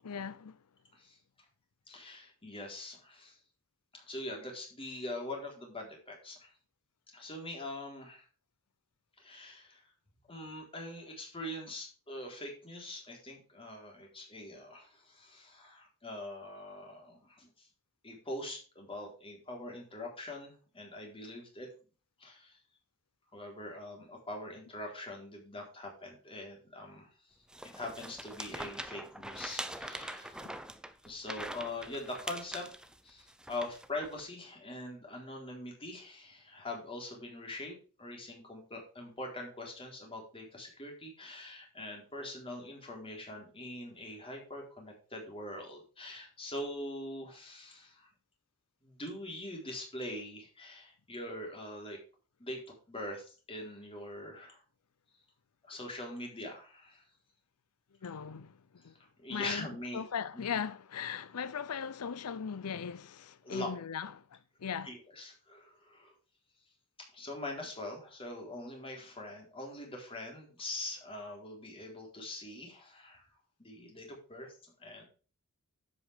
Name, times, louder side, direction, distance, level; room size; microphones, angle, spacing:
voice 1, 0.0-0.6 30.4-30.5 58.0-58.6 58.8-58.9 59.3-59.7 59.9-64.9, left 7 dB, 90° left, 0.6 m, -38 dB
voice 2, 1.9-3.4 3.9-6.5 7.1-8.2 9.2-9.8 10.3-17.7 18.0-21.7 22.2-22.6 23.3-27.1 27.8-30.5 31.0-32.7 33.0-48.1 48.8-52.0 52.4-54.6 55.6-57.0 59.0-60.0 60.3-60.6 63.4-63.7 64.8-66.1 67.1-73.2 73.6-75.0, left 1 dB, 25° left, 4.1 m, -43 dB
sound 1, 27.5-34.2, right 1 dB, 5° right, 0.8 m, -43 dB
10.5 x 8.5 x 3.5 m
head